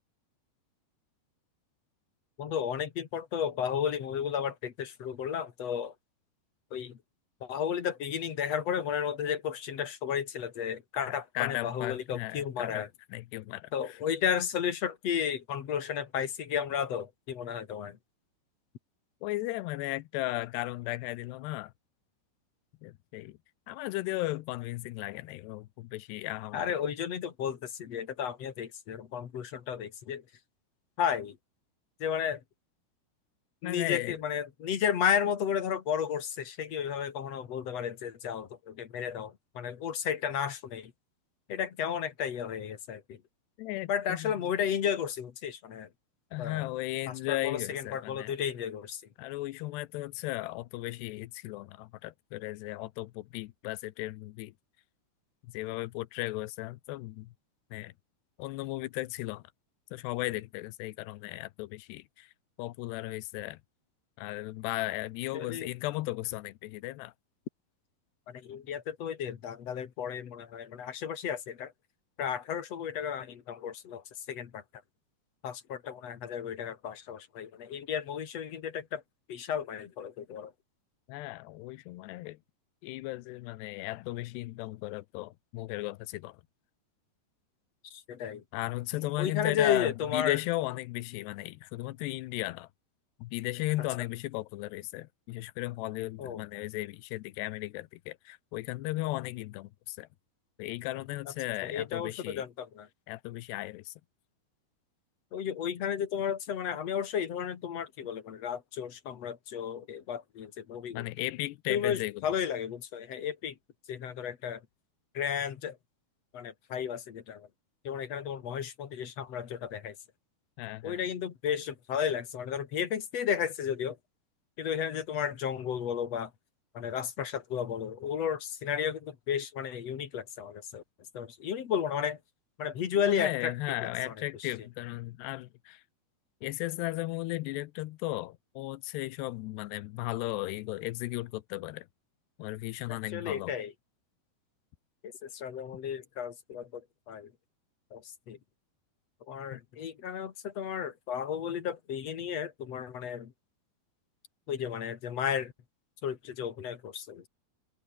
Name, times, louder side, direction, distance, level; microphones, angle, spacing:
voice 1, 2.4-5.9 6.7-7.0 7.4-12.9 13.7-18.0 26.5-30.2 31.0-31.4 32.0-32.4 33.6-40.9 41.5-43.2 43.9-45.9 46.4-46.7 47.1-49.0 65.3-65.7 68.3-71.7 72.2-74.0 74.3-74.6 75.4-79.0 79.3-80.5 87.9-88.4 89.2-90.4 96.2-96.4 101.6-102.9 105.3-111.1 111.7-113.5 113.9-114.6 115.1-115.8 116.3-117.5 117.8-120.0 120.8-124.0 124.6-126.3 126.7-130.8 131.1-132.2 132.6-133.6 133.8-134.1 134.4-134.5 142.9-143.7 145.0-147.3 147.9-148.4 149.3-153.3 154.5-155.5 156.0-157.3, left 8 dB, 50° left, 2.3 m, -33 dB
voice 2, 11.1-12.9 13.1-14.0 19.2-21.7 22.8-23.4 23.7-26.7 33.6-34.2 43.6-44.3 46.3-48.4 49.2-54.5 55.4-57.3 57.7-57.9 58.4-59.4 59.9-62.3 62.6-63.6 64.2-67.1 81.1-82.4 82.8-86.4 88.5-92.7 93.2-100.1 100.6-102.4 103.1-103.9 110.9-112.2 120.6-121.1 133.1-135.8 136.4-141.9 142.4-143.5 149.5-149.6, left 18 dB, 90° left, 3.0 m, -36 dB
omnidirectional pair, 4.7 m